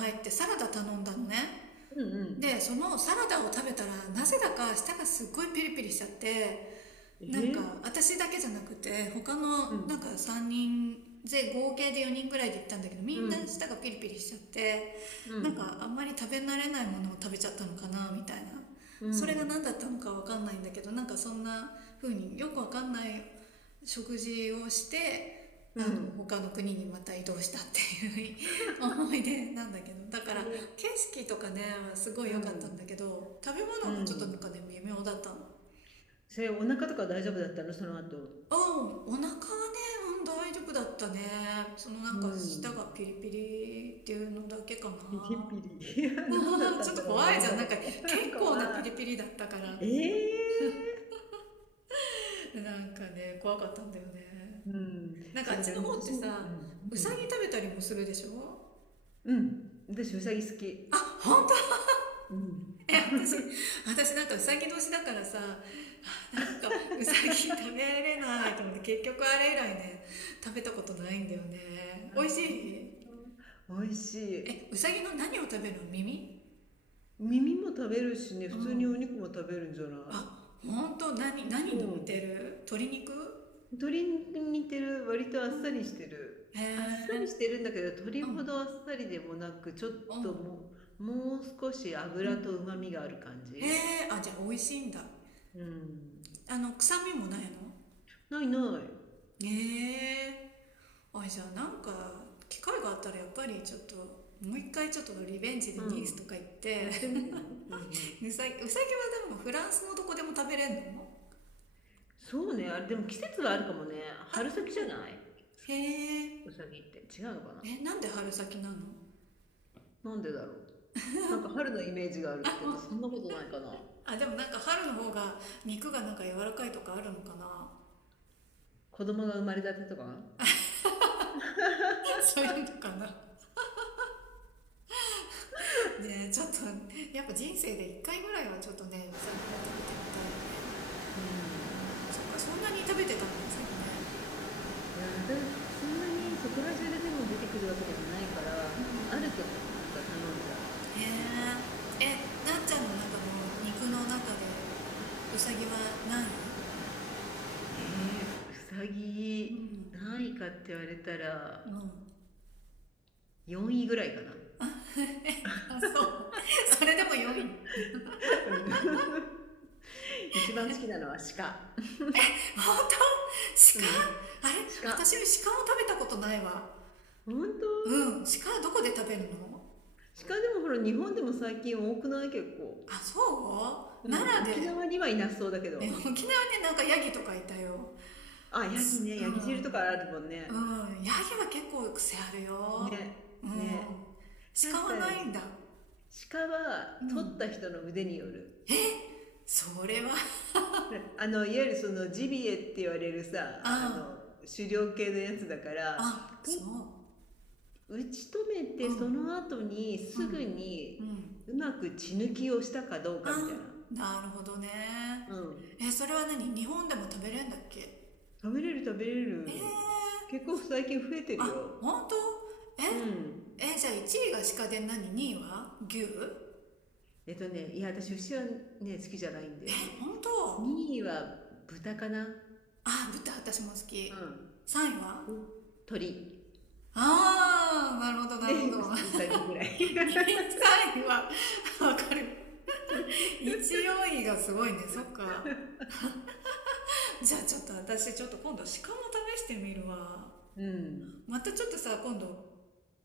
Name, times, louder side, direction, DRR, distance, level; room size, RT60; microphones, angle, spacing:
voice 1, 0.0-1.6 2.4-23.3 23.8-25.2 25.8-35.5 38.5-45.5 46.3-49.8 50.6-50.7 51.1-51.4 51.9-54.6 55.3-56.5 56.9-58.6 60.1-60.3 60.9-62.1 62.9-72.9 74.5-76.2 78.5-78.9 80.1-80.2 80.6-83.4 85.5-85.8 86.5-87.3 88.2-88.4 90.1-90.5 92.2-92.4 93.6-95.1 96.3-97.7 99.4-100.4 100.8-107.4 107.7-111.1 113.5-113.7 114.3-114.9 115.6-116.4 117.6-119.0 120.9-121.4 122.4-122.8 123.3-123.4 124.1-127.7 130.4-131.3 132.0-133.1 133.6-134.2 134.9-140.7 141.7-144.0 146.2-146.4 146.7-146.9 148.8-149.3 150.9-151.7 152.0-154.6 155.3-156.6 159.4-159.9 161.6-162.0 164.6-165.4 165.7-166.1 166.4-169.1 170.3-170.8 172.1-176.7 177.9-179.6 182.9-184.7 185.8-188.5 189.2-189.8 190.5-193.0 193.4-194.0 194.5-195.5 197.0-197.4 198.7-199.0 199.5-200.9 203.6-204.1 206.0-206.2 206.4-206.9 208.8-209.1 210.1-210.4 211.0-211.3 213.2-213.6 213.9-215.3 215.8-217.9 219.5-220.3 221.4-221.5 221.8-223.0 223.6-226.4 228.0-228.2 229.7-230.6 232.8-234.2 234.7-235.3 236.9-239.4 239.8-242.3 242.7-245.4 245.9-250.3 251.3-252.3, right 5 dB, 65° right, 8 dB, 0.5 m, -34 dB
voice 2, 1.9-2.4 7.2-7.6 9.7-9.9 13.1-13.5 15.3-15.6 19.0-19.5 25.8-26.1 28.4-29.0 30.2-30.6 32.2-32.7 33.8-34.3 36.3-38.4 42.1-42.8 45.1-48.8 49.6-51.0 54.6-57.2 59.2-59.6 59.9-60.8 62.3-63.4 66.4-67.4 68.3-68.5 72.1-72.2 73.1-74.5 77.2-80.3 81.7-82.0 83.7-86.4 86.8-90.6 91.0-93.7 95.5-96.4 98.1-98.9 105.8-106.2 106.8-108.2 112.2-115.2 115.6-115.7 116.6-117.7 119.7-120.6 121.3-123.8 128.9-130.3 131.4-132.6 135.5-136.0 141.1-142.0 144.9-150.7 151.0-151.4 157.7-159.5 159.9-161.6 163.5-164.4 165.4-166.0 167.3-169.2 169.8-172.2 173.7-174.0 174.8-175.0 177.3-178.1 180.0-182.8 184.0-185.9 188.5-190.5 192.8-193.1 193.5-193.9 194.6-195.2 196.1-198.5 200.9-206.0 206.5-206.7 207.9-211.0 211.5-213.7 215.3-215.7 218.4-219.7 220.3-221.7 222.9-223.6 227.3-230.0 230.6-232.4 234.1-234.4 235.3-235.4 235.9-236.2 238.4-240.7 241.8-241.9 242.9-243.9 245.3-246.0 250.6-251.2, equal, 5° left, 4 dB, 0.4 m, -36 dB
sound 1, 139.1-158.4, equal, 20° right, 1.7 m, -40 dB
6.1 x 3.5 x 5.7 m, 1.2 s
head